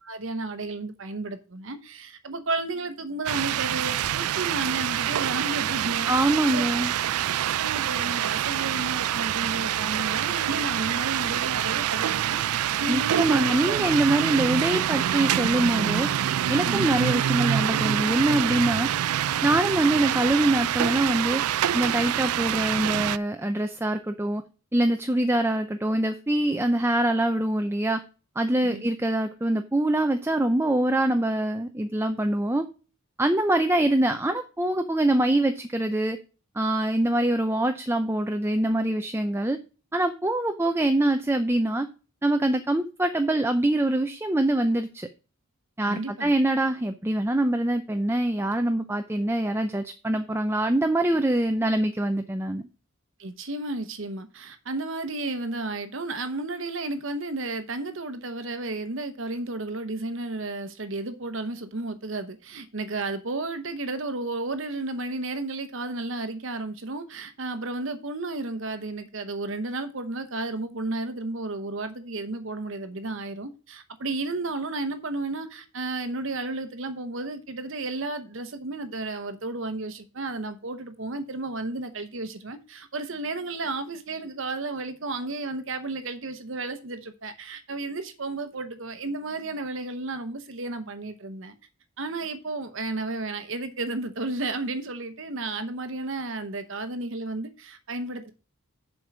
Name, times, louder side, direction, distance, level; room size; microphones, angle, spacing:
voice 1, 0.0-6.8 7.4-14.2 16.6-16.9 28.6-28.8 45.9-46.3 53.2-91.5 92.0-98.3, right 2 dB, 60° right, 0.9 m, -33 dB
sound 1, 3.3-23.2, right 11 dB, 90° right, 0.4 m, -26 dB
voice 2, 6.1-6.9 12.9-16.1 16.5-18.9 19.4-21.4 21.7-24.4 24.7-28.0 28.4-32.6 33.2-36.2 36.5-39.6 39.9-41.9 42.2-45.1 45.8-52.7, right 1 dB, 10° right, 0.5 m, -24 dB
7.6 x 5.3 x 6.0 m
head